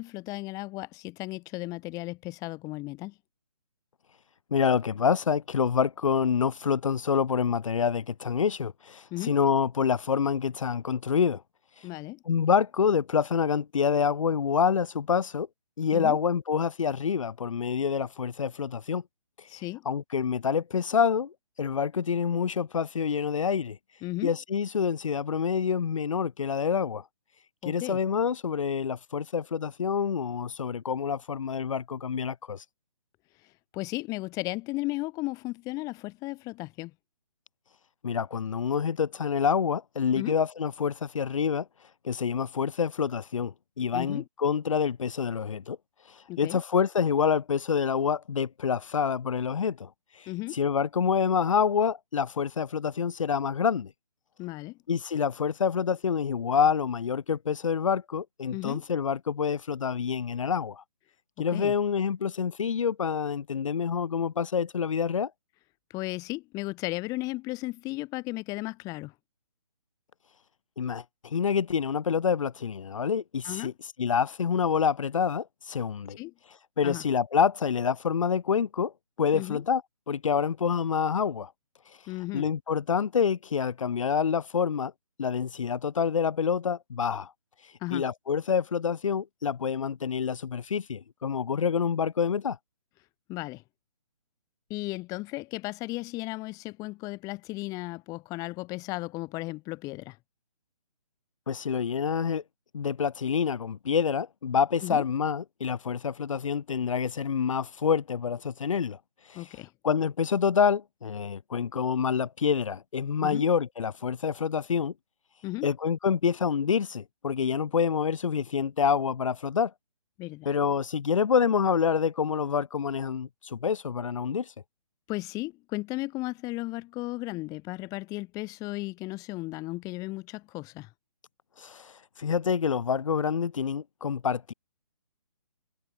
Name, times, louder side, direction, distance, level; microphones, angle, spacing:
voice 1, 0.0-3.1 9.1-9.3 11.8-12.2 15.9-16.2 19.5-19.8 24.0-24.3 27.6-28.0 33.7-36.9 40.1-40.3 43.9-44.2 46.3-46.6 50.3-50.6 54.4-54.8 58.5-58.8 61.4-61.7 65.9-69.1 73.4-73.7 76.2-76.3 76.8-77.0 79.3-79.6 82.1-82.5 87.8-88.1 93.3-93.6 94.7-100.2 104.8-105.0 109.3-109.7 113.2-113.4 115.4-115.7 120.2-120.5 125.1-130.9, left 21 dB, 20° left, 3.4 m, -35 dB
voice 2, 4.5-11.4 12.3-15.5 15.8-19.0 19.5-21.3 21.6-23.8 24.2-27.0 27.6-32.6 38.0-41.7 42.0-45.8 46.1-49.9 50.2-50.3 50.5-53.9 54.9-60.8 61.4-65.3 70.8-73.7 74.0-76.2 76.8-78.9 79.2-79.8 80.1-81.5 82.3-84.9 85.2-87.3 87.9-92.6 101.5-102.4 102.7-109.0 109.3-109.4 109.8-114.9 115.6-119.7 120.4-124.5 131.6-131.9 132.2-134.5, left 7 dB, 60° left, 3.2 m, -27 dB
hypercardioid pair, 155°, 19 cm